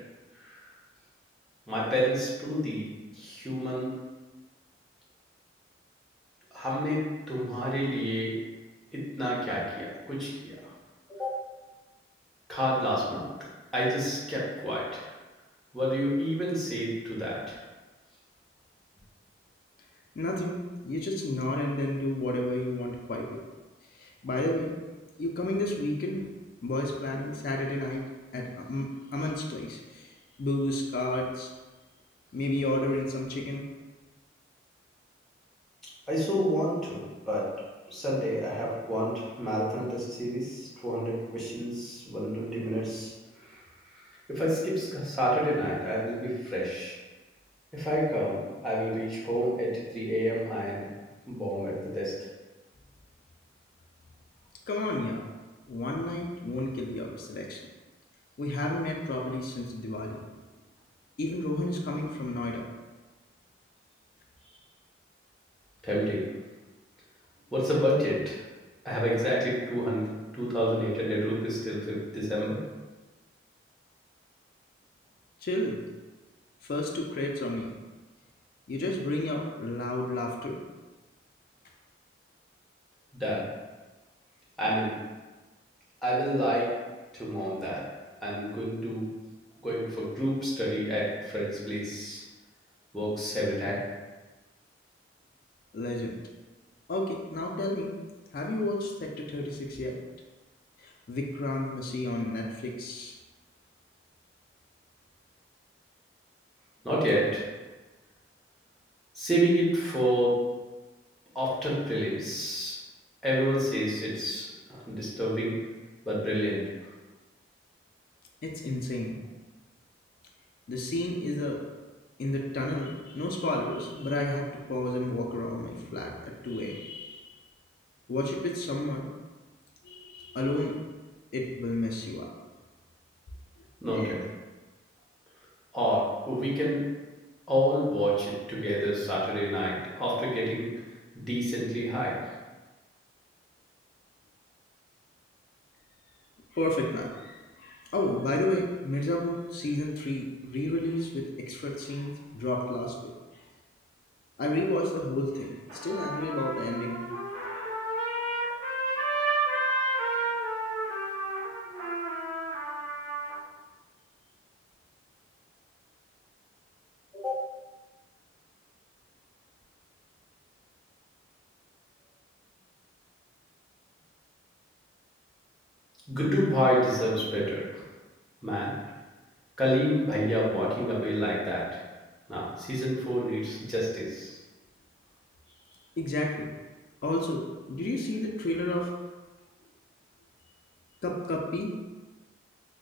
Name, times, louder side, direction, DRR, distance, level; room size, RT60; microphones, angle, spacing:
voice 1, 0.4-0.7 1.7-2.9 3.2-3.9 6.5-7.0 7.3-8.4 8.9-10.6 11.1-11.4 12.5-13.3 13.7-15.1 15.7-17.6 36.1-37.5 37.9-43.1 43.4-43.6 44.3-46.9 47.7-50.8 51.3-52.1 65.8-66.3 67.5-68.4 68.8-70.1 70.3-72.6 83.1-83.5 84.6-85.0 86.0-86.7 87.1-87.8 88.2-89.1 89.6-92.2 92.9-93.8 106.8-107.4 109.1-110.4 111.3-112.8 113.2-115.6 116.1-116.6 133.8-134.3 135.7-136.8 137.5-140.7 141.1-142.2 167.1-167.5 176.1-177.8 178.4-178.7 179.6-181.8 182.3-184.4, equal, ahead, -7 dB, 0.8 m, -29 dB
voice 2, 20.2-23.4 24.0-24.7 25.2-26.3 26.6-30.1 30.4-31.5 32.3-33.7 54.7-55.2 55.7-57.7 58.4-60.2 61.2-62.6 75.4-75.8 76.6-77.7 78.7-80.6 95.7-96.2 96.9-98.0 98.3-100.0 100.8-103.2 118.4-119.2 120.7-121.6 122.2-127.3 128.1-129.1 129.8-130.8 131.3-132.3 133.9-134.1 146.5-153.5 154.4-157.1 157.5-157.7 186.0-186.5 187.0-188.9 191.0-191.7, left 1 dB, 55° left, 0 dB, 0.3 m, -31 dB
Trumpet, 155.7-163.3, right 2 dB, 35° right, 1.2 m, -31 dB
3.0 x 2.0 x 3.7 m, 1.2 s
head